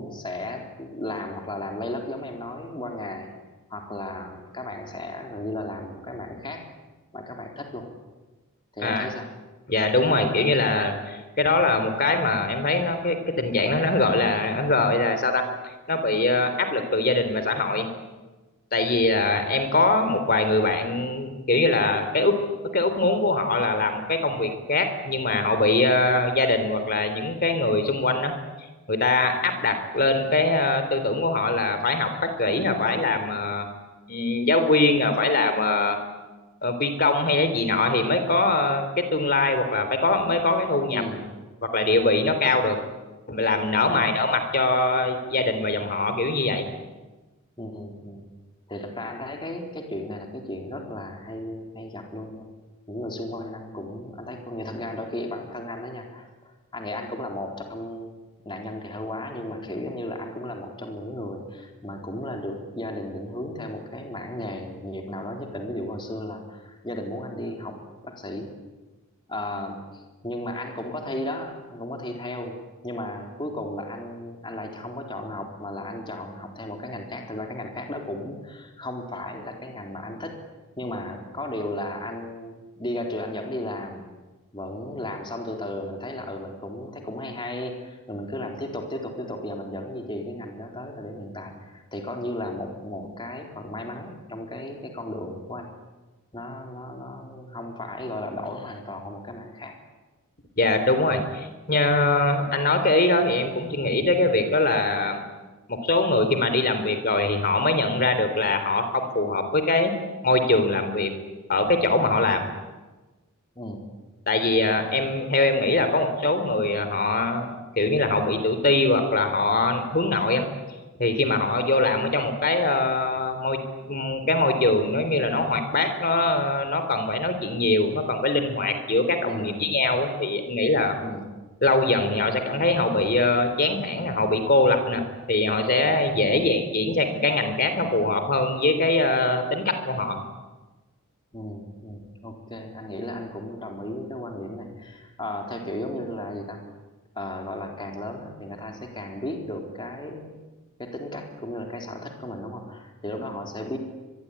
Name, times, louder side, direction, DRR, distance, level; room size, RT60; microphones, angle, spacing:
voice 1, 0.0-3.3 3.7-6.7 7.1-8.0 8.7-9.3 40.9-41.2 42.6-42.7 43.9-44.1 47.6-48.2 48.7-52.5 52.9-58.2 58.4-67.8 68.0-68.5 69.3-72.6 72.8-80.4 80.8-84.1 84.5-95.7 96.3-99.7 113.6-113.8 129.2-129.7 131.0-131.2 136.3-136.5 141.3-146.6 147.1-150.3 150.8-153.8, left 1 dB, 20° left, 2 dB, 4.0 m, -35 dB
voice 2, 9.7-15.4 15.9-17.9 18.7-22.3 22.7-28.3 28.9-33.7 34.1-36.0 36.6-41.0 41.7-42.8 43.3-46.7 100.6-105.2 105.7-109.9 110.2-111.1 111.5-112.5 114.3-117.5 117.8-120.4 121.0-123.6 123.8-131.0 131.6-135.0 135.3-140.2, left 2 dB, 40° left, 9 dB, 3.8 m, -22 dB
25.0 x 22.0 x 10.0 m, 1.2 s
head